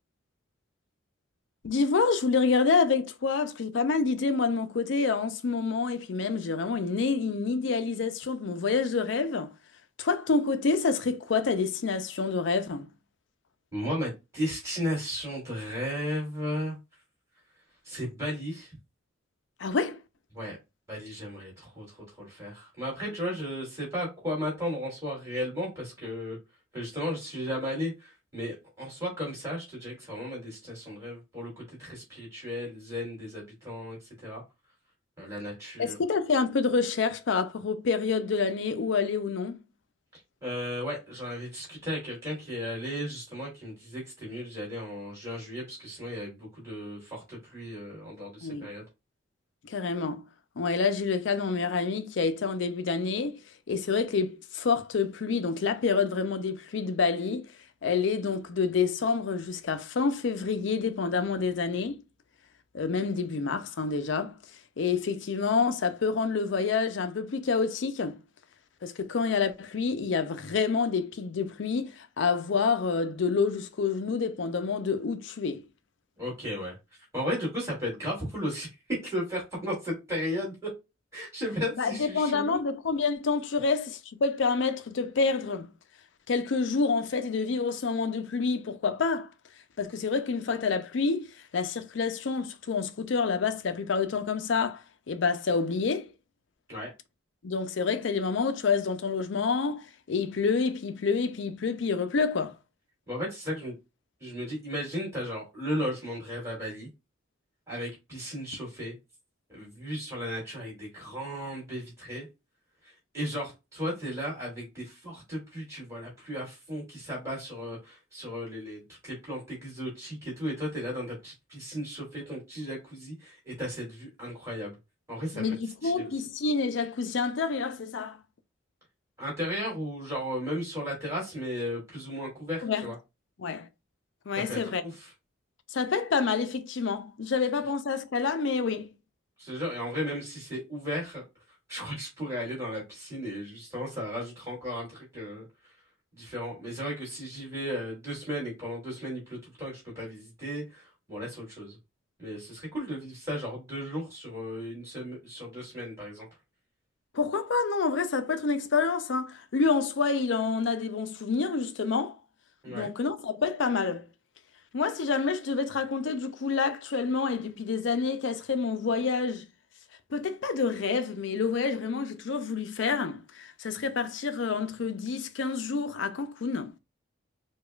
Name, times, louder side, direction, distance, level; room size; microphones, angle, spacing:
voice 1, 1.6-9.5 10.0-12.9 19.6-20.0 35.9-39.6 48.4-48.7 49.6-50.2 50.6-53.4 53.7-57.5 57.8-62.0 62.7-64.4 64.8-68.2 68.8-75.6 81.8-85.7 86.3-89.3 89.8-91.3 91.5-96.1 97.4-102.6 125.3-128.2 132.6-132.9 133.4-133.7 134.3-134.8 135.7-138.9 157.1-162.2 162.7-164.1 164.7-169.5 170.1-176.7, left 5 dB, 65° left, 0.4 m, -28 dB
voice 2, 13.7-16.8 17.8-18.8 20.3-20.6 20.9-26.4 26.7-34.4 35.2-36.0 40.4-48.8 76.2-76.8 77.1-80.7 81.1-82.6 96.7-96.9 103.1-103.7 104.2-106.9 107.7-109.0 109.5-112.3 112.8-124.8 125.1-125.4 125.8-126.1 129.2-133.0 134.5-135.1 139.4-141.2 141.7-145.7 146.1-151.8 152.2-156.3 162.6-162.9, equal, 15° right, 2.4 m, -35 dB
4.9 x 2.3 x 2.3 m
head